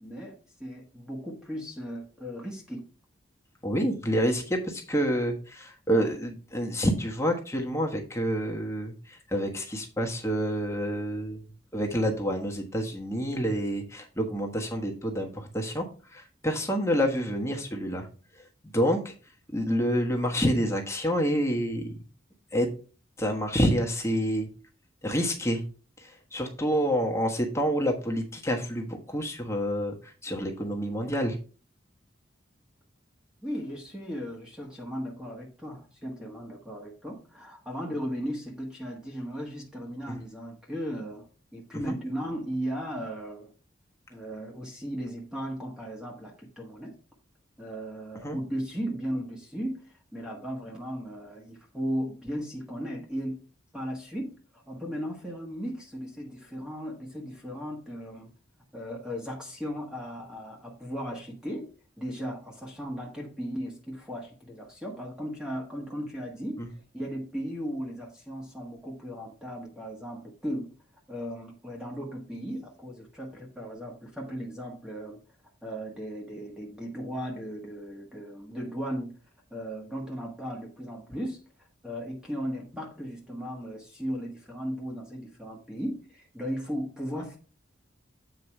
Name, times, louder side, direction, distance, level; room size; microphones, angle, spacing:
voice 1, 0.0-2.9 33.4-41.3 41.5-43.5 44.1-46.9 47.6-49.8 50.1-53.4 53.7-58.3 58.7-61.7 62.0-66.6 66.9-70.7 71.1-75.2 75.6-79.2 79.5-87.4, equal, 5° right, 1.3 m, -36 dB
voice 2, 3.6-11.4 11.7-18.1 18.7-19.1 19.5-22.0 22.5-22.7 23.2-24.5 25.0-25.6 26.0-31.4 40.1-40.2 41.9-42.0 48.2-48.4 66.6-66.7 87.2-87.3, equal, 15° left, 1.3 m, -28 dB
8.1 x 4.7 x 4.6 m
head